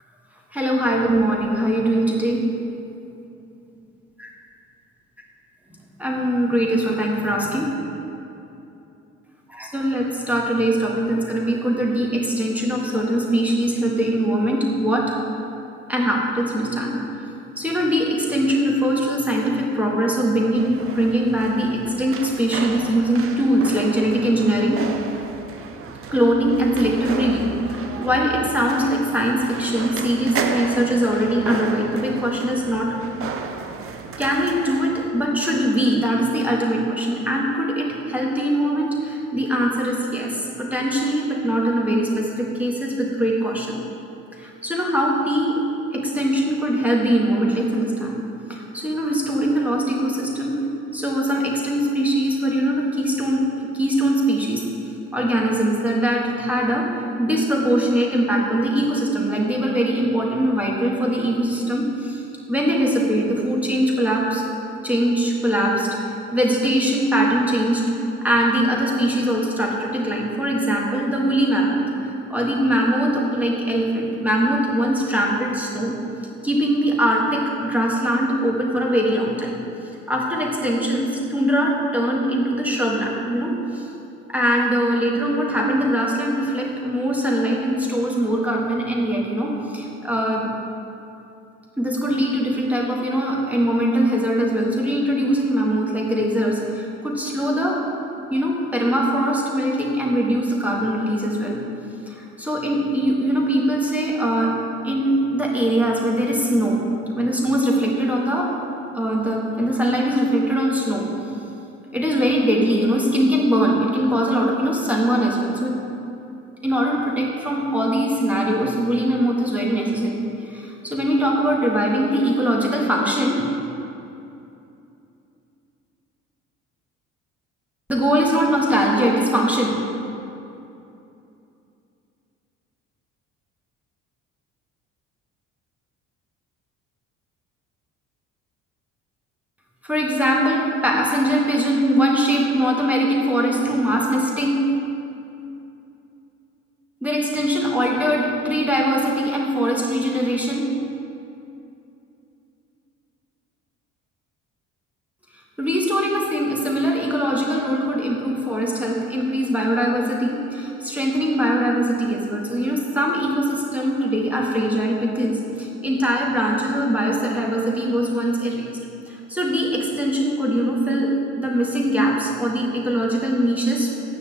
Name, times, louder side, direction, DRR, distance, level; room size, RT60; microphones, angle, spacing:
voice 1, 0.5-2.5 4.2-4.3 6.0-7.7 9.5-15.1 15.9-17.0 17.6-24.8 26.1-32.9 34.2-43.8 44.3-45.6 45.9-48.2 48.5-50.6 50.9-54.6 55.1-62.2 62.5-64.4 64.8-65.9 66.3-71.8 72.3-75.9 76.4-79.6 80.1-83.9 84.3-90.5 91.8-97.8 98.3-101.6 102.1-104.5 104.8-106.8 107.1-108.5 108.9-111.1 111.9-115.8 116.6-123.5 127.9-129.8 139.8-144.7 147.0-150.7 155.6-168.8 169.1-173.9, equal, 5° right, -2 dB, 1.7 m, -21 dB
custard-square-with-skateboarders-edited, 20.5-35.1, right 5 dB, 35° right, 0.7 m, -32 dB
10.0 x 9.0 x 3.4 m, 2.8 s
figure-of-eight pair, 55°, 37 cm